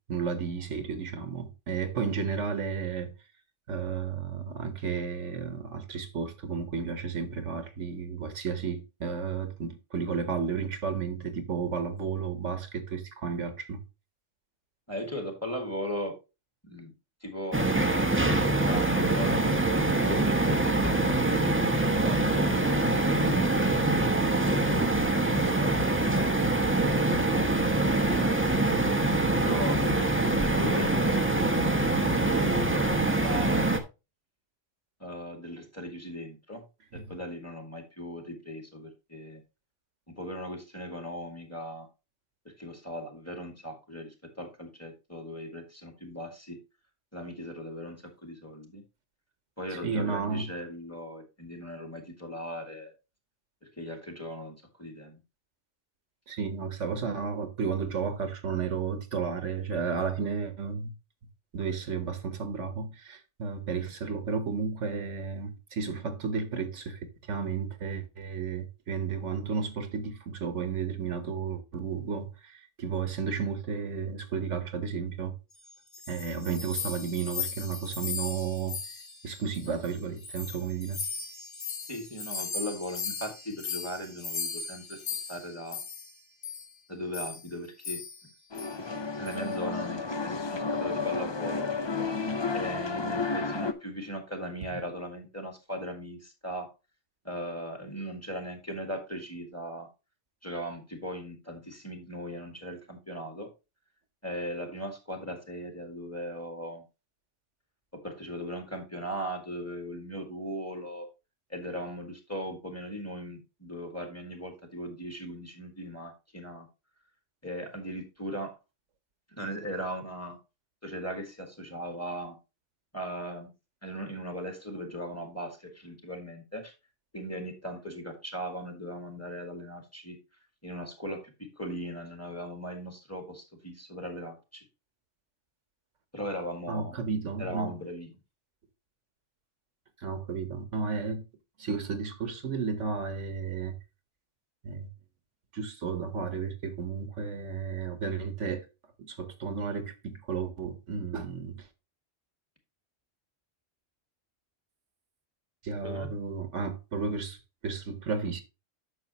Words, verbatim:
nulla di serio, diciamo. E poi in generale eh, anche altri sport comunque mi piace sempre farli, qualsiasi, eh, quelli con le palle principalmente, tipo pallavolo, basket, questi qua mi piacciono. Ah, io ho giocato a pallavolo mh, tipo dieci anni, però non troppo. Però facevo l'anno eh, dell'estare chiusi dentro e poi da lì non ho mai più ripreso perché un po' per una questione economica, perché costava davvero un sacco, cioè rispetto al calcetto dove i prezzi sono più bassi, là mi chiesero davvero un sacco di soldi. Poi ero Sì, già ma grandicello e quindi non ero mai titolare perché gli altri giocavano da un sacco di tempo. sì, no, questa cosa pure quando gioco a calcio non ero titolare, cioè alla fine eh, devo essere abbastanza bravo eh, per esserlo, però comunque sì, sul fatto del prezzo effettivamente eh, dipende quanto uno sport è diffuso poi in determinato luogo, tipo essendoci molte scuole di calcio ad esempio, eh, ovviamente costava di meno perché era una cosa meno esclusiva, tra virgolette, non so come dire. Sì, sì, no, pallavolo. Infatti per giocare mi sono dovuto sempre spostare da, da dove abito perché nella mia zona non esiste nessuna squadra di pallavolo e nel paesino più vicino a casa mia era solamente una squadra mista, eh, non c'era neanche un'età precisa, giocavamo tipo in tantissimi di noi e non c'era il campionato. È la prima squadra seria dove ho, ho partecipato per un campionato, dove avevo il mio ruolo ed eravamo giusto un po' meno di noi, dovevo farmi ogni volta tipo dieci quindici minuti di macchina e addirittura non es- era una società che si associava eh, in un- in una palestra dove giocavano a basket principalmente, quindi ogni tanto ci cacciavano e dovevamo andare ad allenarci in una scuola più piccolina, non avevamo mai il nostro posto fisso per allenarci, però Ah, ho eravamo, capito, eravamo no. bravi. Ah, ho capito. No, è, sì, questo discorso dell'età è, è giusto da fare perché comunque, ovviamente, soprattutto quando uno è più piccolo, mm, sia Come? proprio, ah, proprio per, per struttura fisica.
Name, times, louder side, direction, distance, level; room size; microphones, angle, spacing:
voice 1, 0.1-3.2 3.7-13.8 36.9-37.1 49.7-50.5 56.3-60.9 61.5-75.3 76.1-78.8 79.2-81.0 94.7-94.8 136.7-137.7 140.0-141.2 141.6-143.8 144.6-144.9 145.5-148.6 149.0-151.7 155.6-157.4 157.6-158.4, right 6 dB, 75° right, 1.4 m, -33 dB
voice 2, 14.9-16.2 16.6-16.9 17.2-17.7 18.5-19.5 19.9-21.0 21.8-26.3 27.9-28.4 29.4-33.7 35.0-36.6 36.9-39.4 40.1-41.9 42.5-46.6 47.1-48.8 49.6-52.9 53.6-55.2 81.9-85.8 86.9-88.3 89.2-91.7 92.5-96.7 97.2-99.9 100.4-103.5 104.2-106.8 107.9-111.1 111.5-116.7 117.4-118.5 119.3-120.4 120.8-122.4 122.9-123.5 123.8-126.7 127.1-130.2 130.6-134.6 136.1-137.0 137.4-138.1 155.8-156.1, equal, 10° left, 2.0 m, -38 dB
sound 1, 17.5-33.8, right 2 dB, 10° right, 0.8 m, -25 dB
sound 2, 75.7-79.9 80.2-86.1 86.4-86.7 87.1-87.5 87.8-88.3 88.6-88.8 89.3-89.5, left 5 dB, 70° left, 1.8 m, -37 dB
sound 3, 88.5-93.7, left 4 dB, 30° left, 0.6 m, -32 dB
9.8 x 6.3 x 2.9 m
omnidirectional pair, 1.3 m